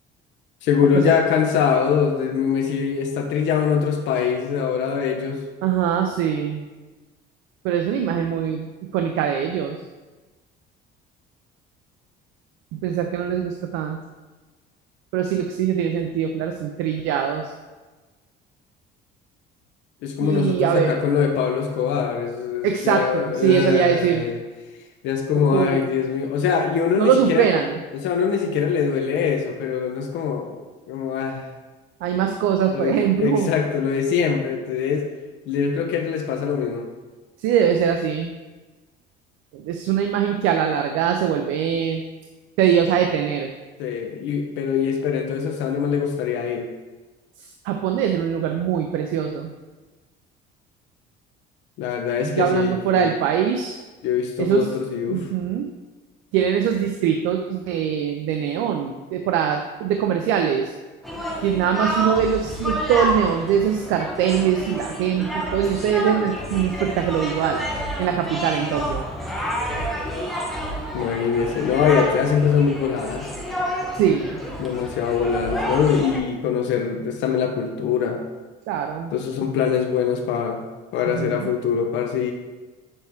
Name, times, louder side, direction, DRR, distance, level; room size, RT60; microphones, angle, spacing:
voice 1, 0.6-5.4 20.0-24.4 25.0-27.5 27.9-30.6 30.9-31.4 32.7-35.0 35.5-36.9 43.8-46.7 51.8-53.1 54.0-55.3 70.9-73.3 74.6-78.2 79.1-80.6 80.9-82.3, left 7 dB, 70° left, 3 dB, 0.9 m, -23 dB
voice 2, 5.6-6.7 7.6-8.7 8.9-9.8 12.8-14.0 15.1-17.5 20.2-21.0 22.6-24.2 25.3-25.8 27.0-27.8 32.0-33.5 37.4-38.3 39.5-42.0 42.6-43.5 47.4-49.5 52.2-53.8 54.4-54.7 54.9-55.7 56.3-60.7 61.4-67.6 68.0-69.0 73.9-74.4 78.7-79.1 81.1-81.5, right 8 dB, 90° right, 5 dB, 0.6 m, -22 dB
sound 1, 61.0-76.2, equal, ahead, 0.9 m, -29 dB
7.0 x 4.5 x 3.5 m, 1.2 s
cardioid pair, 145°, 19 cm